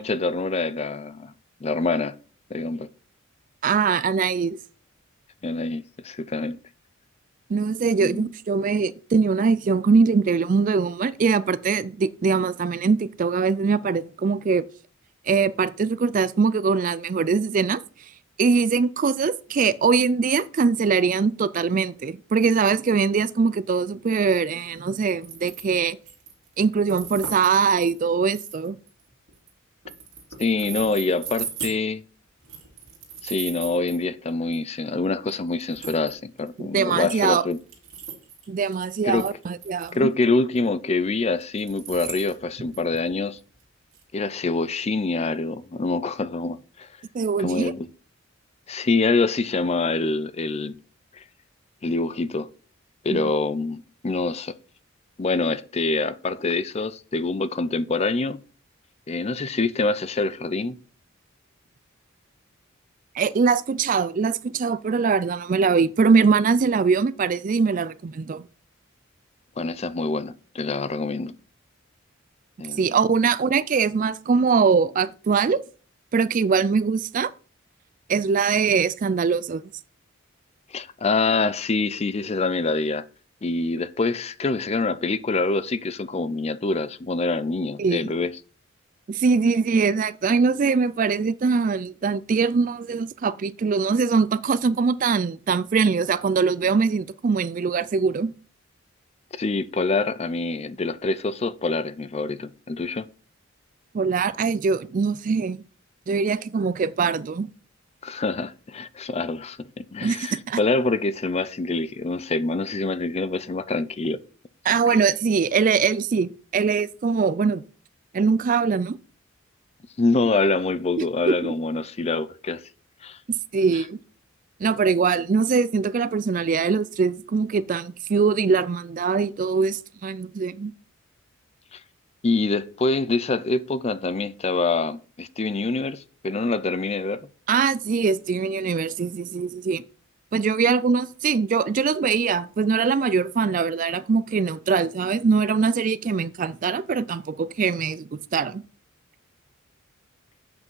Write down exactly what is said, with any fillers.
mucha ternura de la, la hermana de Gumball. Ah, Anaís. Ahí, exactamente. No sé, yo, yo yo me tenía una adicción con el increíble mundo de Gumball y aparte, di- digamos, también en TikTok a veces me aparecen como que eh, partes recortadas como que con las mejores escenas y dicen cosas que hoy en día cancelarían totalmente, porque sabes que hoy en día es como que todo súper, eh, no sé, de que inclusión forzada y todo esto. Sí, no, y aparte, sí, no, hoy en día está muy, cen- algunas cosas muy censuradas en Cartoon. Va, yo el Demasiado, otro, creo, demasiado, que- demasiado. creo que el último que vi así, muy por arriba, fue hace un par de años, que era Cebollín y algo, no me acuerdo cómo, ¿Te cómo era. oye? el- Sí, algo así se llama el, el, el dibujito, pero mm, no sé. Bueno, este, aparte de esos, de Gumball contemporáneo, eh, no sé si viste Más allá del jardín. Eh, la he escuchado, la he escuchado, pero la verdad no me la vi. Pero mi hermana se la vio, me parece, y me la recomendó. Bueno, esa es muy buena, te la recomiendo. Eh, Sí, o una, una que es más como actual, pero que igual me gusta, es la de Escandalosos. Ah, sí, sí, sí, esa también la vi. ah. Y después creo que sacaron una película o algo así que son como miniaturas, cuando eran niños, eh, Sí, bebés. sí, sí, sí, exacto. Ay, no sé, me parece tan, tan tiernos esos capítulos, no sé, son, tan- son como tan, tan friendly, o sea, cuando los veo me siento como en mi lugar seguro. Sí, Polar, a mí, de los tres osos, Polar es mi favorito. ¿El tuyo? Polar, ay, yo no sé, yo diría que como que pardo. Claro. Polar porque es el más inteligente, no sé, no sé si es más inteligente, pero es el más tranquilo. Ah, bueno, sí, él, él sí, él es como, bueno, él nunca habla, ¿no? No habla muy poco, habla como monosílabos casi. Sí, no, pero igual, no sé, siento que la personalidad de los tres es como que tan cute y la hermandad y todo esto, ay, no sé. Y después de esa época también estaba Steven Universe, pero no la terminé de ver. Ah, sí, Steven Universe, sí, sí, sí, sí, sí. Pues yo vi algunos, sí, yo, yo los veía, pues no era la mayor fan, la verdad, era como que neutral, ¿sabes? No era una serie que me encantara, pero tampoco que me disgustara.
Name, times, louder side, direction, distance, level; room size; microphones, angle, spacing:
voice 1, 0.0-1.3 1.6-2.1 2.5-2.9 5.4-6.6 8.0-8.3 30.4-32.0 33.2-37.6 39.0-39.3 39.9-43.4 44.1-46.9 47.4-47.9 48.7-50.8 51.8-52.5 53.0-54.5 55.2-58.4 59.1-60.8 69.6-71.3 72.6-72.9 80.7-83.0 83.4-88.3 99.3-103.0 108.0-114.2 114.9-115.0 120.0-122.6 123.0-123.2 131.7-131.8 132.2-137.2, left 3 dB, 30° left, 0.5 m, -25 dB
voice 2, 3.6-4.6 7.5-14.6 15.3-17.8 18.4-26.0 26.6-28.8 36.6-37.4 38.5-40.1 47.1-47.7 53.1-53.3 63.1-68.4 72.8-75.6 76.1-77.3 78.1-79.6 87.8-88.1 89.1-98.3 103.9-105.6 106.1-107.5 110.0-110.6 114.6-117.6 118.1-119.0 121.0-121.5 123.5-124.0 124.6-130.7 137.5-139.8 140.3-148.6, right 5 dB, 40° right, 0.3 m, -22 dB
sound 1, 25.0-25.7 26.1-26.5 26.9-29.5 29.9-31.7 32.4-34.0 34.5-34.6 35.3-35.4 35.6-36.5 37.0-38.5 38.7-40.0 40.2-40.3 40.5-40.6 41.4-43.1 43.4-43.5 43.9-44.0, right 7 dB, 75° right, 2.5 m, -37 dB
8.0 x 5.8 x 5.5 m
head